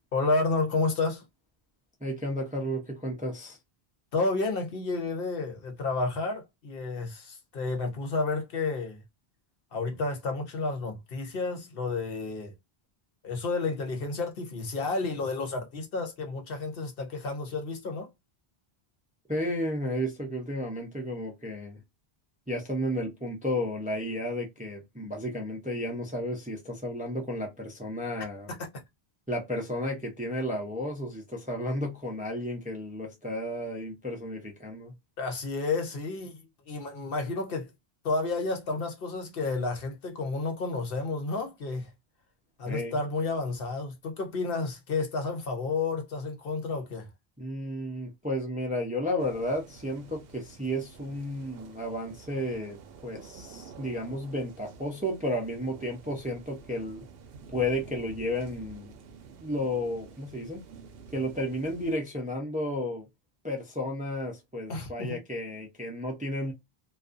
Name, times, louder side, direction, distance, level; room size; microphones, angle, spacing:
voice 1, 0.1-1.2 4.1-9.0 9.7-12.5 13.2-18.1 28.5-28.7 35.2-37.7 38.0-41.9 42.6-47.1 64.7-65.2, left 3 dB, 65° left, 0.9 m, -31 dB
voice 2, 2.0-3.6 19.3-21.8 22.5-28.5 29.3-34.9 42.7-42.9 47.4-57.1 57.5-58.9 59.4-60.6 61.1-63.1 63.4-66.5, equal, 10° right, 0.4 m, -32 dB
sound 1, 49.2-62.0, right 5 dB, 70° right, 0.8 m, -50 dB
2.4 x 2.3 x 2.4 m
omnidirectional pair, 1.0 m